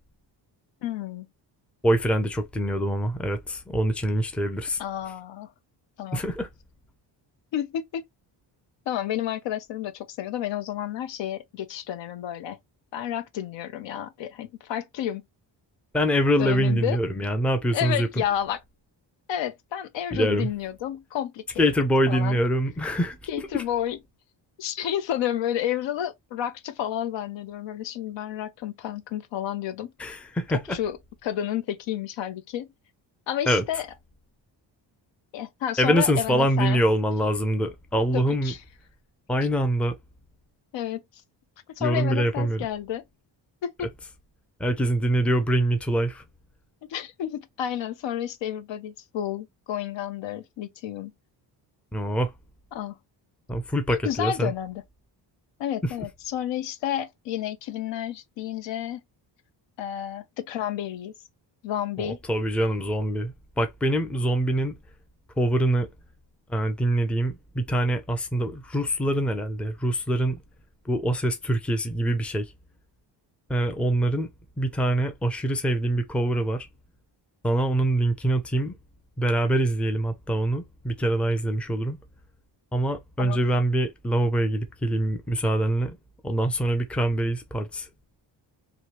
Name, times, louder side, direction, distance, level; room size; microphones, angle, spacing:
voice 1, 0.8-1.3 4.8-5.5 6.0-6.2 7.5-8.0 8.9-12.6 12.9-15.2 16.4-17.0 17.7-18.6 19.3-21.7 22.1-22.4 23.3-24.0 24.6-29.9 30.7-31.0 31.2-32.7 33.3-33.9 35.3-36.8 38.1-38.6 40.7-41.0 41.8-43.0 43.6-43.9 46.9-51.1 52.7-53.0 53.9-54.8 55.6-59.0 59.8-61.1 61.6-62.2 83.2-83.4, left 10 dB, 80° left, 0.7 m, -31 dB
voice 2, 1.8-4.8 6.1-6.5 15.9-18.1 20.1-20.5 21.6-23.2 23.5-23.6 30.0-30.8 33.5-33.6 35.8-38.5 39.3-40.0 41.8-42.7 44.6-46.2 51.9-52.3 53.5-54.5 62.0-64.8 65.4-65.9 66.5-70.4 70.9-72.5 73.5-74.3 74.6-76.7 77.4-78.8 79.2-82.0 82.7-86.0 86.2-87.9, right 1 dB, 5° left, 0.4 m, -24 dB
3.2 x 2.8 x 2.8 m
cardioid pair, 150°, 44 cm